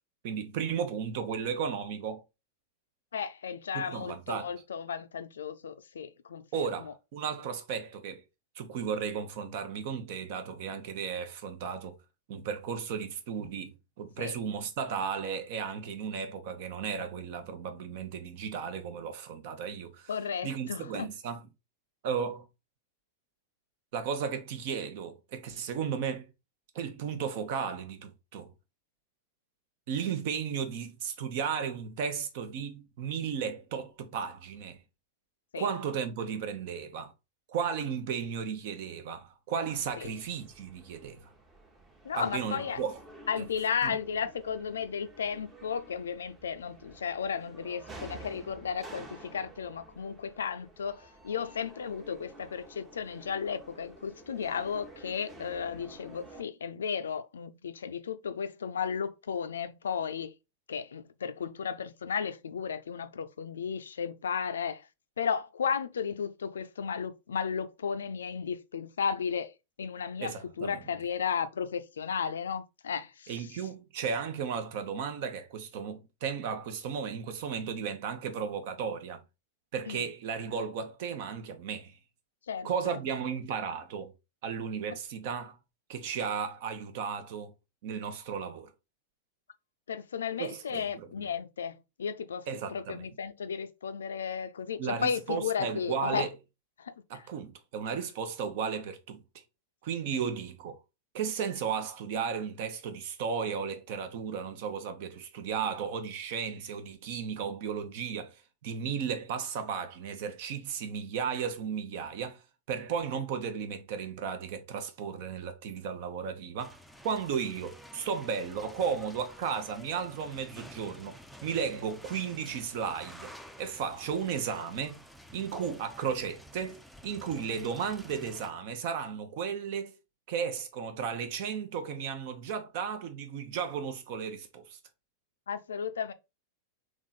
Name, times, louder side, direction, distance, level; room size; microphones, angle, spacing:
voice 1, 0.2-2.2 3.7-4.5 6.5-8.2 8.6-12.0 12.3-20.1 20.4-21.4 22.0-22.5 23.9-26.3 26.7-28.5 29.9-34.8 35.5-37.1 37.5-41.3 42.1-43.0 43.4-43.5 43.8-44.0 70.2-70.8 73.3-79.2 79.7-82.0 82.6-84.1 84.4-85.6 85.9-87.5 87.8-88.7 90.4-91.3 92.5-93.1 94.8-96.3 97.1-99.2 99.8-100.8 101.1-112.4 112.7-116.8 117.0-123.3 123.6-125.0 125.3-129.9 130.3-134.8, right 7 dB, 50° right, 0.8 m, -34 dB
voice 2, 3.1-6.9 14.2-14.3 20.1-21.1 35.5-35.7 40.0-40.1 42.0-42.8 43.3-60.3 60.7-64.8 65.2-69.5 69.8-73.4 79.9-80.1 82.5-83.0 84.9-85.0 89.9-92.4 92.7-96.3 96.8-96.9 135.5-136.1, left 7 dB, 65° left, 0.4 m, -34 dB
sound 1, 39.7-56.4, right 2 dB, 15° right, 0.9 m, -51 dB
sound 2, 116.6-128.5, equal, ahead, 0.5 m, -51 dB
3.6 x 3.1 x 4.0 m
figure-of-eight pair, 95°, 0 cm